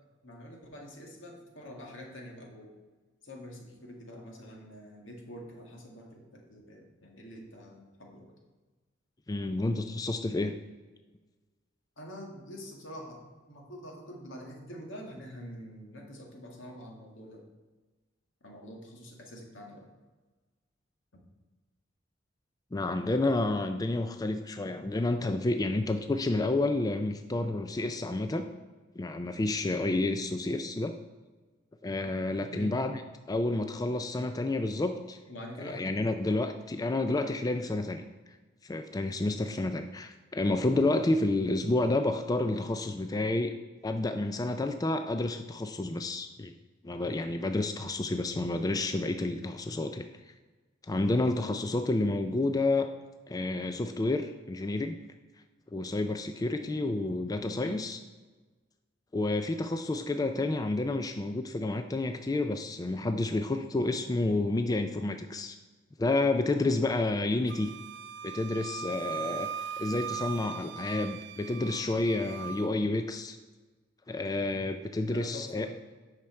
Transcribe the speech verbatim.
معلومات، وبعد سي اس بقى بتتفرع بقى حاجات تانية بقى، سايبر سكيورتي بقى مثلا، نتورك، على حسب بقى انت بتبقى يعني ايه اللي انت حابه اكتر. امم وانت تخصصت في ايه؟ انا لسه بصراحه المفروض اخد بعد نهايه الترم ده، يعني هنركز اكتر بقى بصراحه على الموضوع ده، على موضوع التخصص الاساسي بتاعنا بقى. احنا عندنا الدنيا مختلفة شوية. عندنا انت في يعني انت بتخش من الاول مختار سي اس عامة، ما ما فيش اي اس وسي اس ده. آه لكن اوكي. بعد اول ما تخلص سنة تانية بالظبط. وبعد كده آه بقى. يعني انا دلوقتي انا دلوقتي حاليا في سنة تانية، في, في تاني سمستر في سنة تانية. المفروض دلوقتي في الاسبوع ده بختار التخصص بتاعي. ابدا من سنة تالتة ادرس في التخصص بس. ما ب... يعني بدرس تخصصي بس، ما بدرسش بقية التخصصات يعني. عندنا التخصصات اللي موجودة: سوفت وير انجينيرنج، وسايبر سيكيورتي، وداتا ساينس. وفي تخصص كده تاني عندنا مش موجود في جامعات تانية كتير، بس محدش بيخشه، اسمه ميديا انفورماتكس. ده بتدرس بقى يونيتي، بتدرس آه، ازاي تصنع ألعاب، بتدرس شوية يو اي يو اكس، بتدرس تحفه ده.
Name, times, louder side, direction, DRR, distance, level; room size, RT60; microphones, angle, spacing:
voice 1, 0.2-2.7 3.2-8.3 12.0-17.4 18.4-19.8 21.1-21.2 32.4-32.8 35.3-35.8 57.5-57.8 75.0-75.7, equal, 80° left, 0 dB, 1.9 m, -46 dB
voice 2, 9.3-10.5 22.7-28.5 29.0-30.9 31.8-33.0 33.3-35.2 35.6-38.0 38.6-43.5 43.8-46.5 46.8-50.1 50.9-52.9 53.3-55.0 55.7-58.0 59.1-65.6 66.0-67.7 68.2-69.5 69.8-73.4 74.1-75.7, left 2 dB, 20° left, 7 dB, 0.3 m, -30 dB
Wind instrument woodwind instrument, 67.5-72.7, right 7 dB, 65° right, 0.4 m, -39 dB
9.0 x 6.3 x 4.4 m, 1.3 s
head